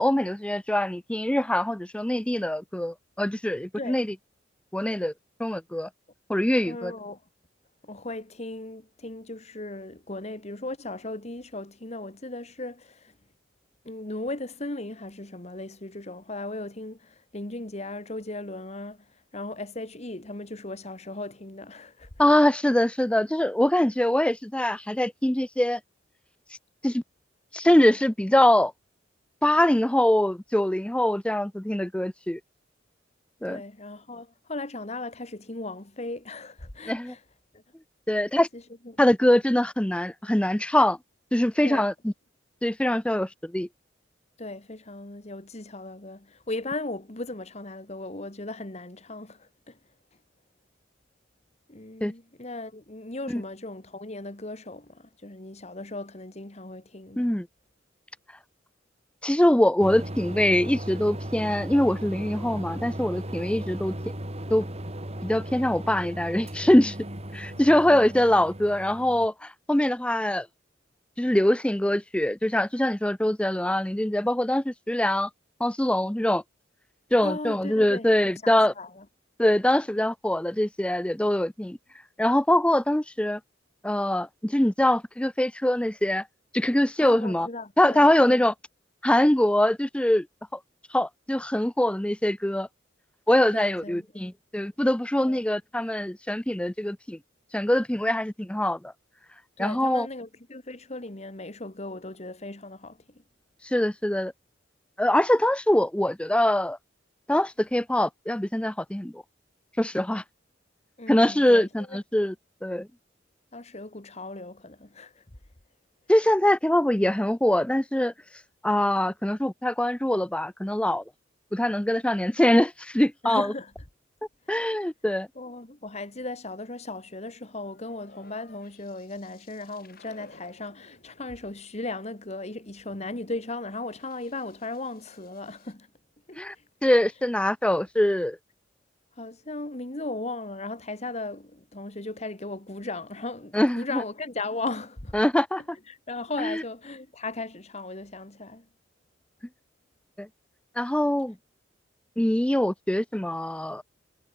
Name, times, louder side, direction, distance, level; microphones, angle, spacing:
voice 1, 0.0-4.1 4.7-5.1 5.4-5.9 6.3-6.9 22.2-25.8 26.8-27.0 27.5-28.7 29.4-32.4 33.4-33.6 36.9-37.1 38.1-38.5 39.0-41.0 41.3-42.1 42.6-43.7 52.0-52.1 53.3-53.4 57.2-57.5 59.2-63.9 64.5-64.7 65.2-67.0 67.3-70.5 71.2-75.3 75.6-76.4 77.1-78.7 79.4-81.8 82.2-83.4 83.8-86.3 86.5-87.5 87.8-88.5 89.0-90.3 90.5-90.6 90.9-92.7 93.3-97.2 97.5-98.8 99.6-100.1 103.6-104.3 105.0-106.8 107.3-109.2 109.8-110.2 111.1-112.3 112.6-112.9 116.1-118.1 118.6-121.0 121.5-123.5 124.5-125.3 136.3-136.5 136.8-138.4 143.5-144.0 145.1-145.6 146.4-146.6 150.2-150.3 150.8-151.3 152.2-153.8, left 1 dB, 5° left, 0.5 m, -23 dB
voice 2, 6.6-7.2 7.8-13.1 13.9-19.1 19.3-22.1 33.4-37.2 37.5-37.6 38.1-38.2 38.5-39.0 41.6-41.9 44.4-49.8 51.7-57.3 67.5-68.2 77.2-79.1 87.0-88.5 93.5-94.1 95.2-95.4 99.6-103.2 111.0-112.0 113.5-115.2 123.2-123.7 125.4-135.9 136.3-136.6 139.2-145.2 145.9-148.7, left 2 dB, 35° left, 1.8 m, -37 dB
sound 1, 59.8-69.3, right 1 dB, 35° right, 4.0 m, -36 dB
sound 2, 127.6-135.7, left 3 dB, 50° left, 5.6 m, -56 dB
head